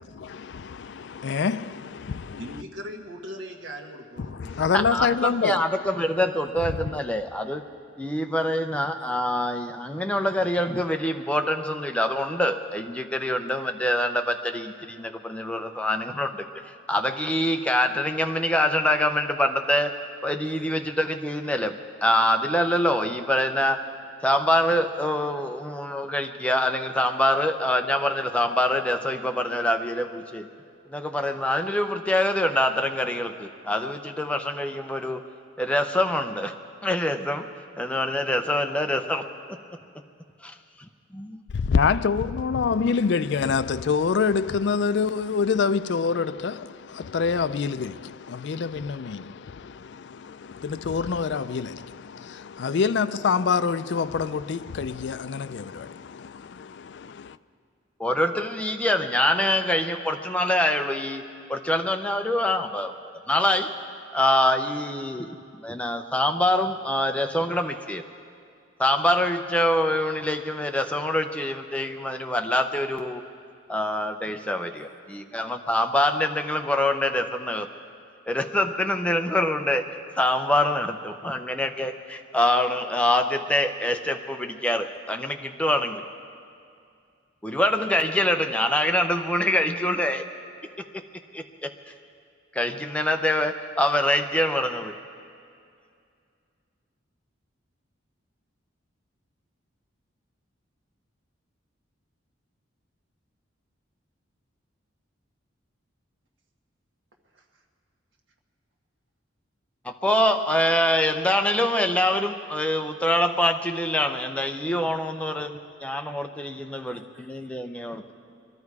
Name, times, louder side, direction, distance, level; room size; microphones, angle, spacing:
voice 1, 0.1-2.4 4.2-5.6 6.9-7.0 41.5-57.4, left 5 dB, 60° left, 0.4 m, -26 dB
voice 2, 2.4-4.6 74.7-74.9 107.3-107.4 116.9-117.2, equal, 70° right, 1.5 m, -40 dB
voice 3, 4.7-7.6 8.0-19.9 20.2-23.8 24.2-30.5 30.9-35.2 35.6-36.5 36.8-37.5 37.8-39.3 40.4-41.4 58.0-61.2 61.5-62.9 63.3-63.7 64.1-65.4 65.6-68.0 68.8-73.2 73.7-77.7 78.3-86.0 87.4-90.2 91.3-91.7 92.5-94.9 109.8-118.1, left 1 dB, 5° left, 0.5 m, -25 dB
23.0 x 13.0 x 4.8 m
head